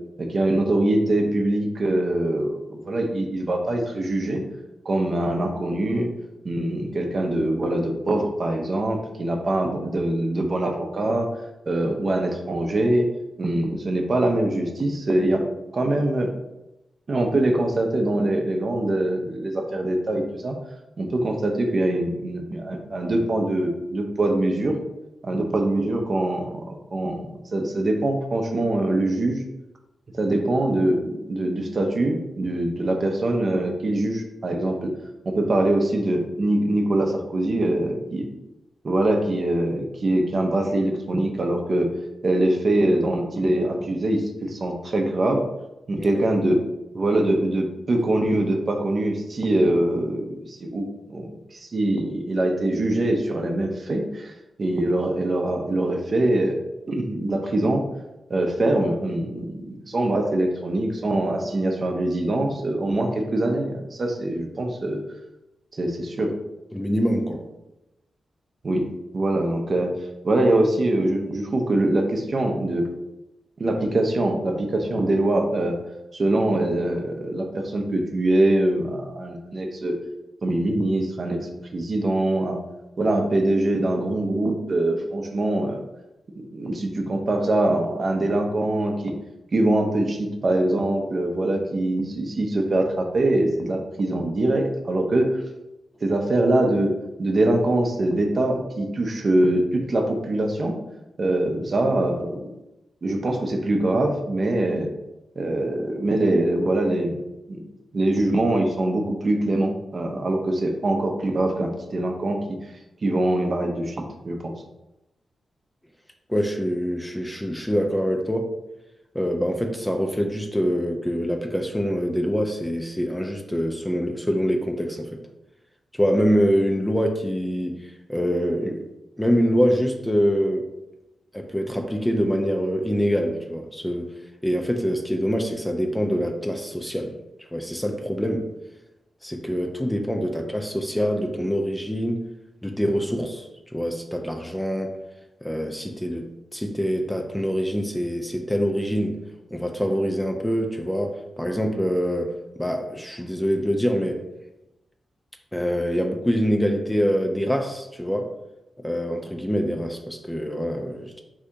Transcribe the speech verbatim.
qui a une notoriété publique, euh, voilà, il ne va pas être jugé comme un inconnu, hum, quelqu'un de, voilà, de pauvre, par exemple, qui n'a pas un bon- de, de bon avocat, euh, ou un étranger. Hum, Ce n'est pas la même justice. Il y a quand même, on peut les constater dans les, les grandes les affaires d'État et tout ça. On peut constater qu'il y a une- une- un, un deux poids de, deux poids de mesure, un deux poids de mesure quand, quand ça, ça dépend franchement euh, le juge, ça dépend de, de- du statut de, de la personne euh, qui juge. Par exemple, on peut parler aussi de Ni- Nicolas Sarkozy, euh, qui, voilà, qui, euh, qui, est- qui a un bracelet électronique alors que euh, les faits dont il est accusé, ils, ils sont très graves. Quelqu'un de, voilà, de, de peu connu ou de pas connu, si, euh, si, ou- ou- si il a été jugé sur les mêmes faits, et il aura- il aura- il aurait fait euh, de la prison euh, ferme, hum, sans bracelet électronique, sans assignation à résidence, euh, au moins quelques années. Ça, c'est, je pense, euh, c'est c'est sûr. Au minimum, quoi. Oui, voilà. Donc, euh, voilà, il y a aussi, euh, je, je trouve que le- la question de l'application, l'application des lois euh, selon euh, la personne que tu es, euh, un ex-premier ministre, un ex-président, un- voilà, un P D G d'un grand groupe, euh, franchement, euh, si tu compares ça à un délinquant qui, qui vend un peu de shit, par exemple, euh, voilà, qui, si- s'il se fait attraper, c'est de la prison directe, alors que ces affaires-là de, de délinquance d'État qui touchent euh, toute la population, euh, ça, euh, je pense que c'est plus grave, mais, euh, mais les, voilà, les, les jugements, ils sont beaucoup plus cléments, euh, alors que c'est encore plus grave qu'un petit délinquant qui, qui vend une barrette de shit, je pense. Ouais, je, suis- je, suis- je, je suis d'accord avec toi. Euh, bah, en fait, ça reflète juste euh, que l'application euh, des lois, c'est, c'est injuste euh, selon, les- selon les contextes, en fait. Tu vois, même euh, une loi qui, euh, même une loi juste, euh, elle peut être appliquée de manière euh, inégale, tu vois. Ce- et en fait, euh, ce qui est dommage, c'est que ça dépend de la classe sociale. Tu vois, et c'est ça le problème, c'est que tout dépend de ta classe sociale, de ton origine, de tes ressources. Tu vois, si tu as de l'argent, euh, si t'es de, si t'es, t'as ton origine, c'est, c'est telle origine, on va te favoriser un peu, tu vois. Par exemple, euh, bah, je suis désolé de le dire, mais euh, il y a beaucoup d'inégalités euh, des races, tu vois, euh, entre guillemets des races, parce que voilà, je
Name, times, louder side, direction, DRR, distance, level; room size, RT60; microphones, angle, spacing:
voice 1, 0.2-4.4 4.9-6.1 6.4-11.3 11.7-13.1 13.4-15.4 15.7-16.3 17.1-20.6 21.0-24.8 25.2-29.4 30.2-34.9 35.2-38.3 38.8-41.9 42.2-45.4 45.9-46.6 46.9-56.6 56.9-57.8 58.3-65.0 65.7-66.3 68.6-68.9 69.1-69.9 70.2-72.9 73.6-75.8 76.1-79.9 80.4-82.6 83.0-85.8 86.5-89.2 89.5-95.4 96.0-96.9 97.2-100.8 101.2-102.5 103.0-104.9 105.4-107.2 107.5-107.6 107.9-112.6 113.0-114.5, right 1 dB, 50° right, 3 dB, 0.5 m, -23 dB
voice 2, 66.7-67.4 116.3-118.5 119.1-125.2 125.9-128.9 129.2-130.7 131.3-134.1 134.4-137.1 137.5-138.5 139.2-142.3 142.6-145.0 145.4-149.2 149.5-154.2 155.5-158.3 158.8-161.2, equal, 10° left, 4 dB, 0.4 m, -25 dB
2.7 x 2.6 x 3.4 m, 0.94 s
cardioid pair, 65°, 0 cm